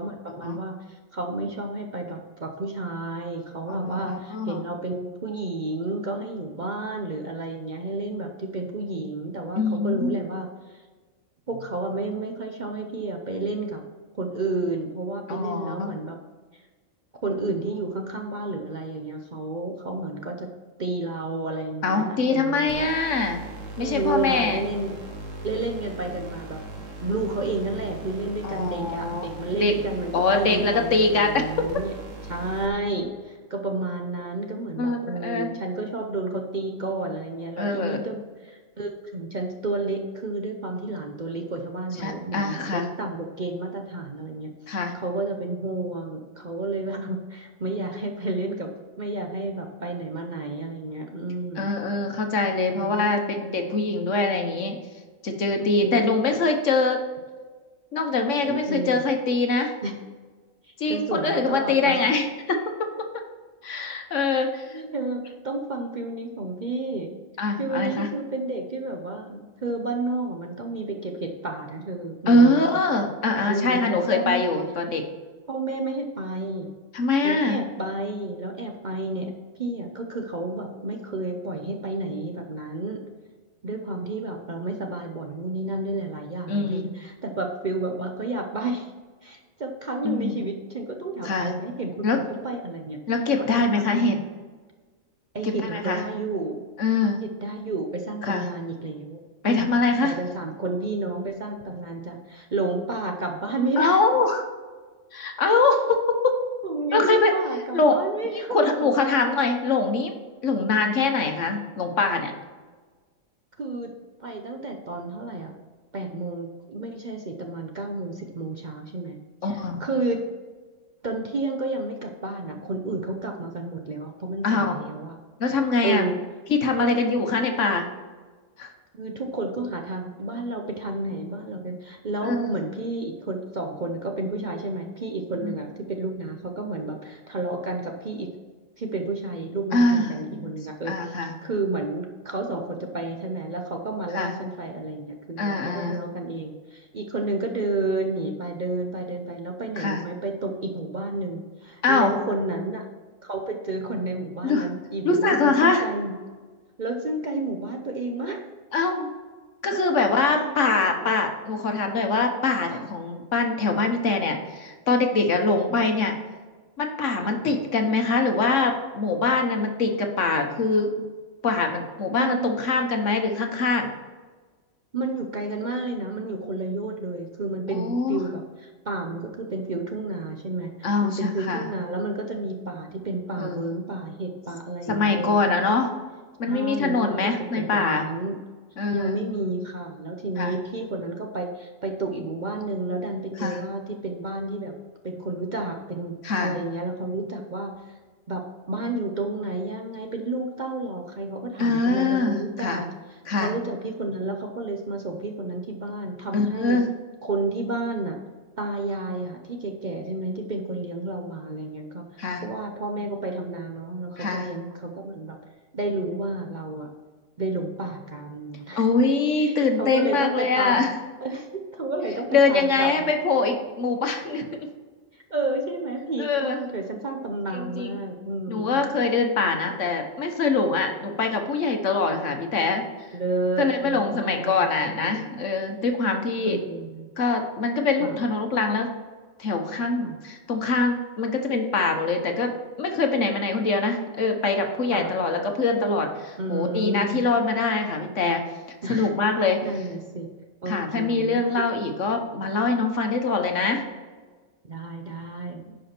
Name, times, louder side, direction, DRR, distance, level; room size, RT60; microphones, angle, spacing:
voice 1, 0.0-10.5 11.5-13.8 14.2-16.2 17.2-20.5 20.8-22.9 23.8-24.9 25.4-26.6 27.0-31.9 32.3-48.7 49.0-51.7 52.8-53.1 55.5-56.0 58.4-59.0 59.8-59.9 60.9-62.0 64.3-67.2 67.6-72.8 73.5-74.4 75.5-76.7 77.2-83.0 83.6-88.9 89.2-93.0 93.4-94.1 95.3-96.6 97.2-99.2 99.5-104.0 106.6-108.9 113.6-113.9 114.2-115.5 115.9-120.2 121.0-125.2 125.8-126.2 126.8-127.0 128.9-138.3 138.8-152.8 153.2-156.1 156.8-158.5 159.7-161.1 162.7-162.9 165.4-165.5 167.2-167.4 172.1-172.5 174.9-185.4 185.7-185.8 186.5-188.3 188.9-194.7 195.0-197.7 198.3-202.9 203.4-206.8 207.2-208.2 208.6-215.4 215.7-216.9 217.4-218.8 219.4-220.8 221.2-222.9 225.3-228.9 229.4-229.6 233.1-235.4 236.4-237.1 238.0-238.2 240.0-240.2 244.9-245.2 246.4-247.2 248.8-249.1 249.4-250.3 250.6-251.5 254.6-255.8, right 2 dB, 40° right, 3 dB, 0.8 m, -31 dB
voice 2, 3.7-4.6 9.6-10.2 15.3-15.9 21.8-23.4 23.8-24.7 28.4-29.3 29.5-29.8 30.1-31.4 34.8-35.5 37.6-38.0 42.0-42.9 44.7-44.9 51.6-54.8 55.2-57.0 57.9-59.7 60.8-62.9 63.6-64.8 67.4-68.1 72.3-75.0 76.9-77.6 86.5-86.9 90.0-90.4 91.2-91.5 92.0-92.2 93.1-94.2 95.4-96.0 96.8-97.2 98.2-98.5 99.4-100.1 103.8-104.4 105.1-106.4 106.9-107.3 107.7-108.0 108.5-110.1 110.4-112.3 119.4-119.8 124.4-124.7 125.4-126.0 126.5-127.9 128.6-128.7 132.2-132.5 135.4-135.5 139.7-140.5 140.9-141.3 144.1-144.3 145.4-146.0 149.8-150.0 151.8-152.1 154.4-154.7 155.0-155.8 158.7-159.1 159.6-166.2 166.8-170.9 171.4-173.9 177.7-178.2 180.8-181.7 183.4-183.7 184.9-185.9 186.4-188.1 188.8-189.2 190.4-190.5 193.4-193.6 196.2-196.5 201.6-202.8 203.3-203.5 206.3-206.9 212.2-212.4 214.2-214.5 218.7-220.9 222.3-224.4 226.2-226.6 227.5-228.0 228.5-232.8 233.6-236.6 237.2-238.9 239.4-248.4 248.9-249.6 250.7-253.8, left 3 dB, 65° left, 5 dB, 1.4 m, -23 dB
sound 1, 22.7-32.7, right 1 dB, 70° right, 1.8 m, -39 dB
10.5 x 5.1 x 4.4 m, 1.4 s
omnidirectional pair, 1.4 m